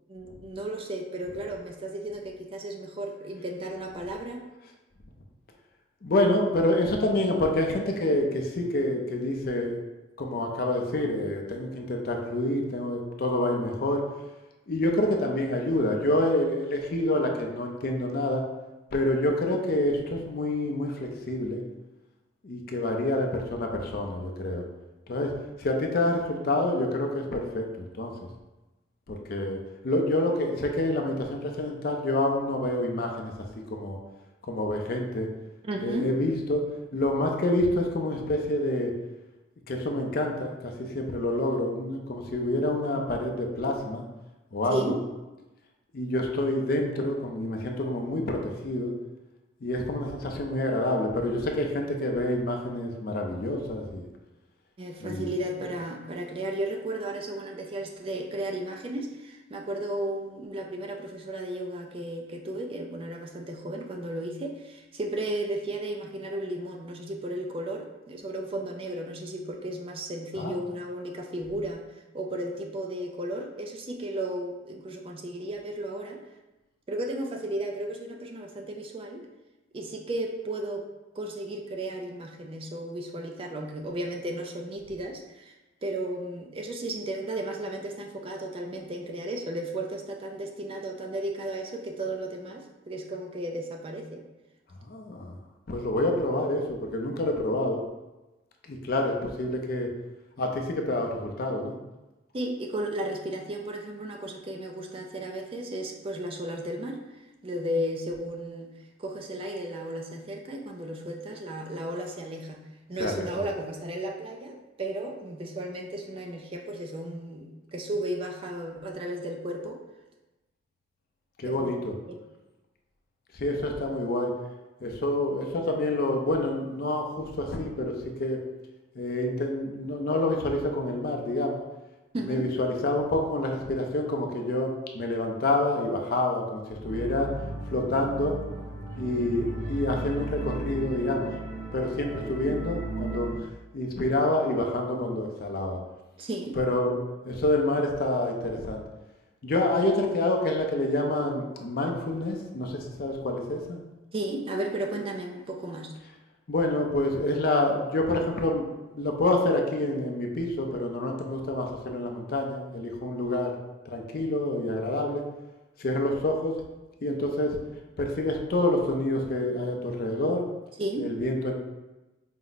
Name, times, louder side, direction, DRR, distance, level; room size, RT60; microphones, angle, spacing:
voice 1, 0.1-4.5 35.6-36.1 44.7-45.0 54.8-71.8 72.1-76.2 76.9-79.3 79.7-80.9 81.2-85.5 85.8-94.2 102.3-107.0 107.4-108.7 109.0-119.8 121.5-121.7 122.1-122.2 132.1-132.5 146.2-146.6 154.1-155.9 165.9-166.1 170.8-171.1, right 1 dB, 30° right, 2 dB, 0.3 m, -34 dB
voice 2, 6.0-9.8 10.2-14.0 14.7-18.4 18.9-21.6 22.4-24.6 25.1-28.1 29.1-33.3 33.7-34.0 34.5-35.3 35.8-36.6 36.9-38.9 39.7-44.0 44.5-45.0 45.9-48.9 49.6-54.1 55.0-55.3 70.4-70.6 94.8-95.4 95.7-97.8 98.7-99.9 100.4-101.8 113.0-113.3 121.4-121.9 123.3-124.4 124.8-128.4 129.0-131.6 132.2-137.3 137.7-138.4 138.9-141.3 141.7-143.5 143.7-145.8 146.6-147.0 147.2-148.8 149.4-153.8 156.5-158.7 158.9-163.5 163.9-165.2 165.8-166.6 167.0-167.6 168.0-170.5 171.0-171.5, left 1 dB, 50° left, 2 dB, 0.5 m, -27 dB
sound 1, 136.8-143.4, right 1 dB, 10° left, 0.7 m, -35 dB
4.3 x 2.0 x 3.9 m, 1.0 s
head